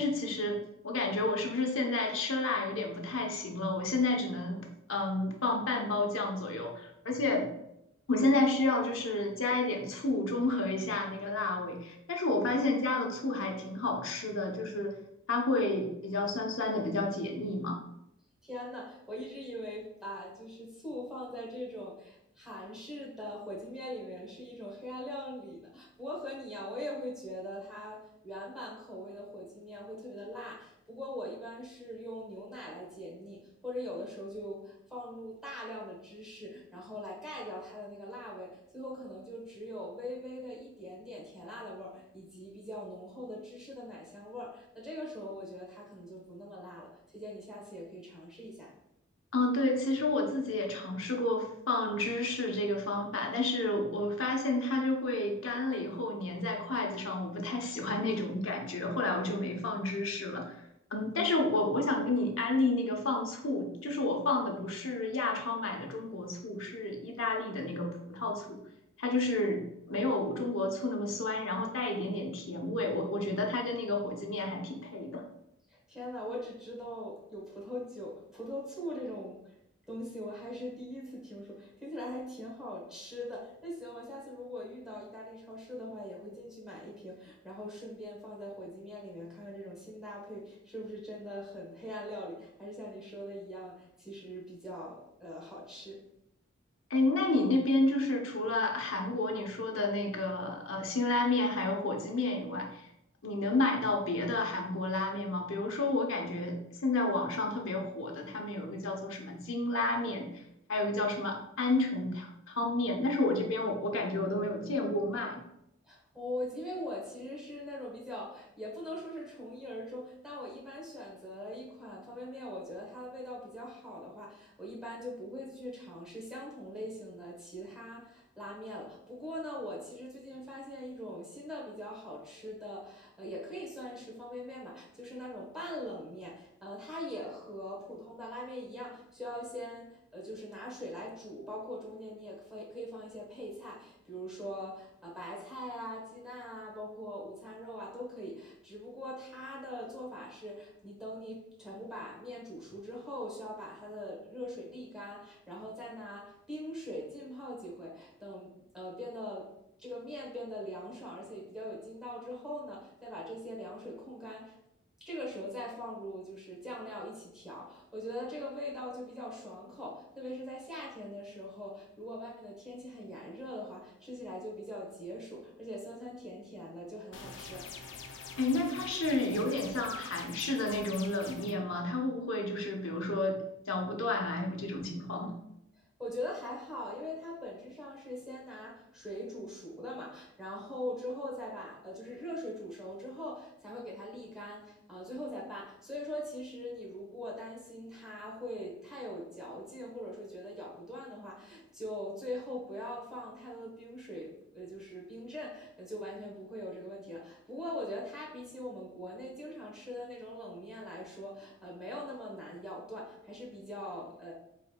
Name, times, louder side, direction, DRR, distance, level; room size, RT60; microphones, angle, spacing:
voice 1, 0.0-7.5 8.1-14.9 15.3-17.8 49.3-60.5 60.9-68.6 69.0-75.2 96.9-102.8 103.2-110.3 110.7-115.4 178.4-183.4 183.7-185.3, left 2 dB, 90° left, 1 dB, 0.8 m, -31 dB
voice 2, 18.4-48.7 75.7-79.5 79.9-96.0 115.8-159.5 159.8-164.6 165.0-177.7 186.0-214.3, left 1 dB, 5° right, -4 dB, 1.1 m, -42 dB
sound 1, 177.1-181.5, left 5 dB, 65° left, 0.4 m, -46 dB
4.8 x 4.0 x 2.2 m, 0.79 s
head